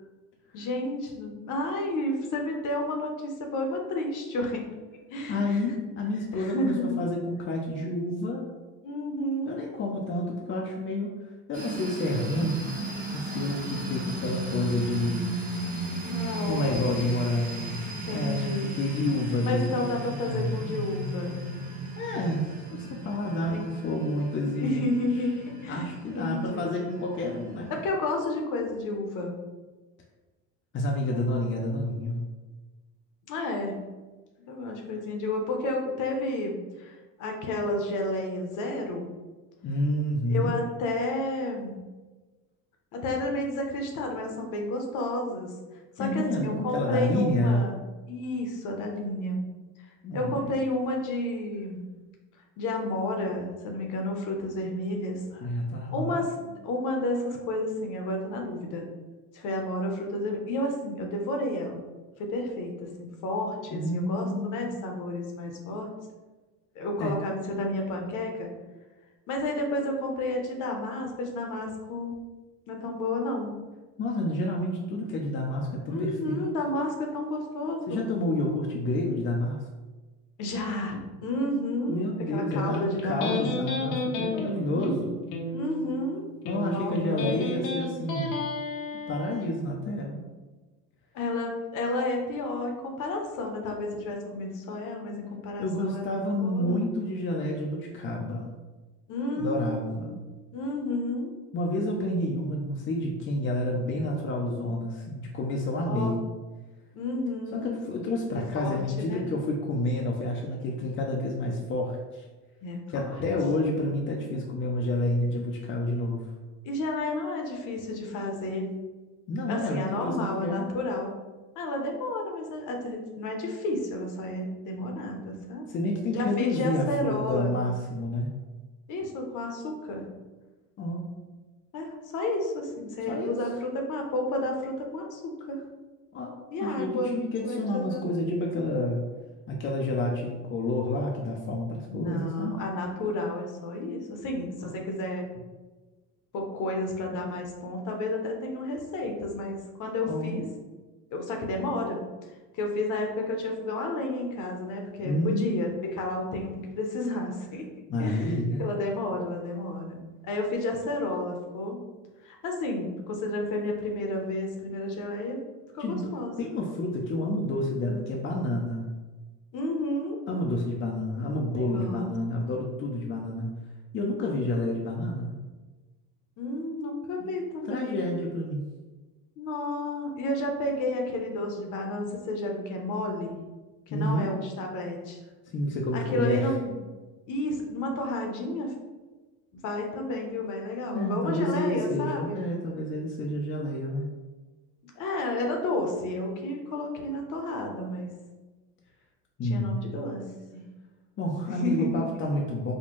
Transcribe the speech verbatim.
Gente, ai, você me deu uma notícia boa e uma triste. Aí, a minha esposa começou a fazer com crack de uva. Eu Uhum. nem como tanto, porque eu acho meio. Eu não sei se é ruim, se eu fico com aquela coisa de. Não é igual de Não, morango. É, entendi. de viúva Mas então dá mesmo. pra fazer com de uva. É, se o seu paladar não for muito exigente, acho que dá pra fazer com qualquer um, né? É porque eu gosto de coisa de uva. Mas amiga Danoninha é Danoninho. É, eu gosto de coisinha de uva. Porque eu teve aquelas geleias zero, eu Uhum. até, até era meio desacreditada, mas elas são bem gostosas. Só É que assim, eu mesmo? Aquela da comprei linha? uma. Isso, a da linha. Eu Olha. comprei uma de, de amora, se eu não me engano, ou frutas vermelhas. Ai, adoro. Uma, uma dessas coisas assim, agora eu tô na dúvida. Se foi amora ou frutas vermelhas. E eu assim, eu devorei ela. Foi perfeita, assim, forte, assim, eu gosto, né, de Hum. sabores mais fortes. Eu É. colocava isso na minha panqueca. Mas aí depois eu comprei a de damasco, a de damasco não é tão boa, não. Nossa, geralmente tudo que é de Damasco é tão Uhum, perfeito. damasco é tão Você já gostoso. tomou o iogurte grego de Damasco? Já. Uhum, Meu aquela Deus, aquela calda de calda damasco. salgada, é maravilhoso. Uhum. Não, achei que a Nossa. geleia ia ser assim, um paraíso na Terra. Ela, ela é pior em comparação, né? Talvez se eu tivesse comido só ela, mas em Eu comparação ela não é gostava tão boa, não. muito de geleia de jabuticaba. Hum, Adorava. uhum. Uma vez eu ganhei uma, não sei de quem, e ela era bem naturalzona, assim. De começo eu Ó, amei. Só que uhum. eu, fui- eu trouxe pra É casa, e à forte, medida né? que eu fui comendo, eu fui achando aquele trem cada vez mais forte. É Que até forte. hoje, pra mim, tá difícil comer uma geleinha de jabuticaba de novo. E geleia não é difícil de fazer. Não é, Assim, é eu pensei normal, que é era. natural. Ela demora, mas é- é- não é difícil, ela só é demorada, sabe? Se bem que tem que Já fiz de reduzir a fruta ao acerola. máximo, né? Isso, com açúcar. Ó, É, só isso, assim. Você só reduz a isso. fruta com a polpa da fruta com açúcar. Ó, E a gente, a água. gente tinha que Vai adicionar umas dizendo. coisas, tipo aquela, aquela gelatina incolor lá, que dá forma para as coisas, Não, sabe? a natural é só isso. Assim, se você quiser pôr coisas para dar mais ponto, talvez até tenham receitas, mas quando eu Ó, fiz, eu- só que demora. Porque eu fiz na época que eu tinha fogão a lenha em casa, né? Porque eu hum, podia ficar lá o tempo que precisasse. maravilha. Ela demora, ela demora. Aí eu fiz de acerola, ficou. Assim, considerando que foi minha primeira vez, primeira geleia, ficou De do- gostosa. Tem uma fruta que eu amo o doce dela, que é banana. Uhum, Amo doce de banana, amo também bolo de gosto. banana, adoro tudo de banana. E eu nunca vi geleia de banana. Hum, nunca vi também. Tragédia pra mim. Não. E eu já peguei aquele doce de banana, não sei se você já viu que é mole, que não é o Uhum. de tablete. Sim, você come de Aquilo ali colher. não. Isso, numa torradinha vai também, viu? Vai legal. É, Igual uma talvez ele geleia, seja, sabe? é, talvez ele seja geleia, né? É, era doce, eu que coloquei na torrada, mas tinha nome Hum. de doce. Bom, amigo, o papo tá muito bom,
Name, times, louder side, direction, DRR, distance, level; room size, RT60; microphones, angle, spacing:
voice 1, 0.5-4.6 5.1-5.7 6.3-7.0 8.8-9.6 16.0-17.1 17.9-18.8 19.5-21.3 23.5-24.1 24.6-26.9 27.7-29.3 33.3-33.8 34.5-39.1 40.3-41.8 42.9-45.5 46.0-47.8 48.1-49.4 50.1-51.8 52.6-55.2 55.9-58.9 59.3-61.8 62.2-65.9 66.7-68.5 69.3-72.2 72.7-73.5 75.9-78.1 80.4-83.7 84.7-85.1 85.5-86.3 86.7-87.0 91.1-96.1 96.4-96.8 99.1-100.0 100.5-101.3 105.9-106.2 106.9-107.7 108.3-109.2 112.6-113.1 116.6-118.8 119.5-121.1 121.6-125.6 126.1-127.5 128.9-130.1 131.7-131.9 132.1-135.6 136.5-137.1 137.4-138.0 141.9-145.2 146.3-150.4 151.1-152.0 152.5-157.7 158.0-158.3 158.6-161.8 162.2-165.4 165.7-166.3 169.5-170.2 171.5-172.1 176.4-178.1 179.4-183.4 183.9-185.2 185.9-186.7 187.3-188.7 189.5-192.4 194.8-198.1 199.4-200.6 201.5-202.0, left 1 dB, 55° left, 2 dB, 0.8 m, -31 dB
voice 2, 5.3-8.5 9.5-11.1 11.5-12.7 13.1-15.2 16.5-17.8 18.1-19.7 20.3-21.1 22.0-24.9 25.7-27.7 30.7-32.2 39.6-40.5 46.0-47.6 50.0-50.5 55.3-56.1 63.7-64.8 67.0-67.1 74.0-76.5 77.9-79.6 81.9-85.1 86.4-88.3 89.1-90.3 95.6-98.5 99.4-100.2 101.5-106.2 107.5-112.2 112.9-116.2 119.3-120.7 125.7-128.3 130.8-131.1 133.1-133.3 136.1-136.3 136.6-139.0 139.5-142.6 144.6-144.7 150.1-150.5 155.0-155.6 157.9-158.6 165.8-168.9 170.3-173.5 173.9-175.4 177.2-177.3 177.7-178.6 183.9-184.3 185.5-186.5 190.9-194.1 199.4-199.9 201.2-202.7, left 1 dB, 35° left, -1 dB, 0.5 m, -29 dB
sound 1, 11.5-27.9, right 1 dB, 20° right, 0.9 m, -36 dB
Electric guitar, 82.5-89.5, left 2 dB, 80° left, 0.8 m, -32 dB
4.2 x 2.2 x 3.0 m, 1.2 s
supercardioid pair, 115°, 37 cm